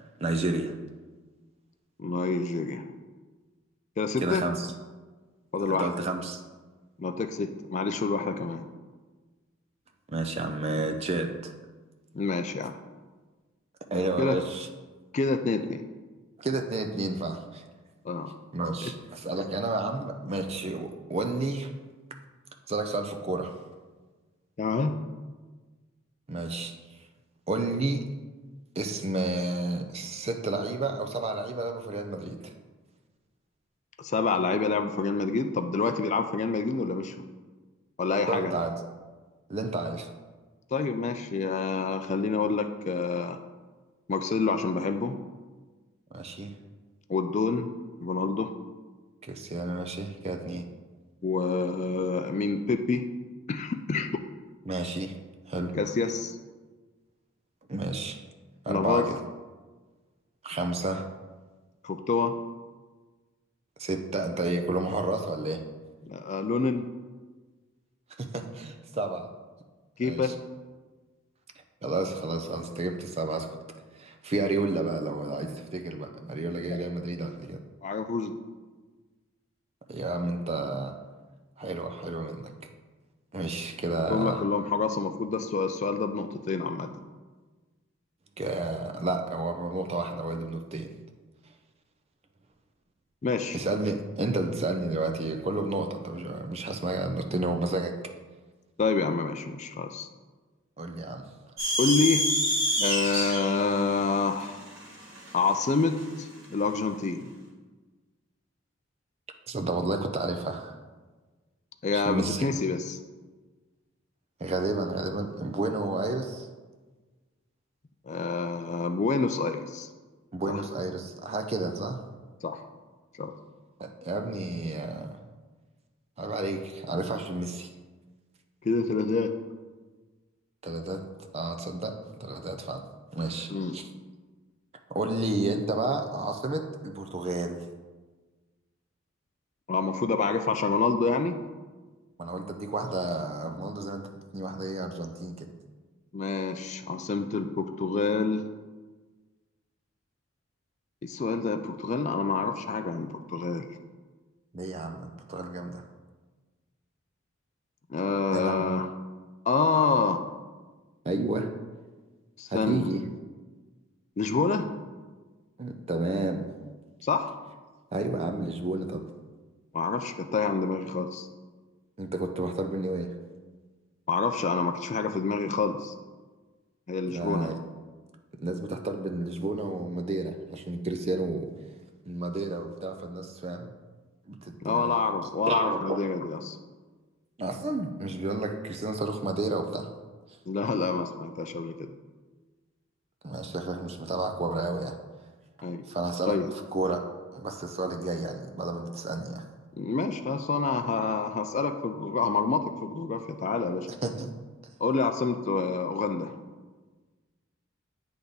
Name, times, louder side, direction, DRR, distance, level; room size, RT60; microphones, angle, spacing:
voice 1, 0.2-0.7 4.2-4.7 5.6-6.4 10.1-11.5 13.9-14.7 16.4-17.6 18.5-21.7 22.7-23.5 26.3-26.7 27.5-28.0 28.8-32.5 38.3-38.7 39.5-40.1 46.1-46.5 49.2-50.7 54.7-55.2 55.5-55.7 57.7-58.2 58.6-59.2 60.4-61.1 63.8-65.6 68.2-69.3 70.0-70.3 71.8-73.5 73.9-77.6 79.9-80.9 81.6-82.5 83.3-84.4 88.4-90.9 93.5-98.0 100.8-101.2 109.5-110.8 111.9-112.5 114.4-116.5 120.3-122.0 123.8-125.2 126.2-127.7 130.6-131.0 131.3-132.8 133.1-133.9 134.9-137.6 142.2-145.5 154.5-155.8 158.3-158.6 161.0-161.5 162.5-163.0 165.6-166.5 167.9-169.0 172.0-173.1 177.1-177.6 178.4-181.5 182.1-183.7 184.3-184.9 185.5-186.0 187.4-189.9 193.2-195.0 195.9-197.0 197.3-199.4 204.0-204.3, right 2 dB, 30° right, 6 dB, 0.5 m, -31 dB
voice 2, 2.0-2.9 4.0-4.5 5.5-5.9 7.0-8.7 12.1-12.7 14.2-14.4 15.1-15.8 18.0-18.3 24.6-25.0 34.0-37.3 38.0-38.5 40.7-43.4 44.1-45.2 47.1-47.7 48.0-48.5 51.2-53.1 53.5-54.2 55.7-56.4 58.7-59.1 61.8-62.3 66.0-66.9 70.0-70.3 76.7-76.8 77.8-78.4 83.9-87.0 93.2-93.6 98.8-100.1 101.8-102.2 102.8-104.6 105.3-107.3 111.8-113.0 118.1-119.9 120.5-120.6 122.4-122.6 123.2-123.3 128.6-129.3 133.5-133.8 139.7-141.4 146.1-148.4 151.0-153.7 157.9-158.9 159.5-160.2 162.4-162.9 164.2-164.7 167.0-167.3 169.7-171.3 174.1-175.9 176.9-177.5 184.6-186.6 190.5-191.9 195.6-195.8 196.2-196.5 199.8-203.9 204.8-206.3, left 4 dB, 35° left, 8 dB, 0.3 m, -28 dB
sound 1, 101.6-106.1, equal, 75° right, 1.9 m, -28 dB
9.7 x 3.5 x 4.0 m, 1.3 s
head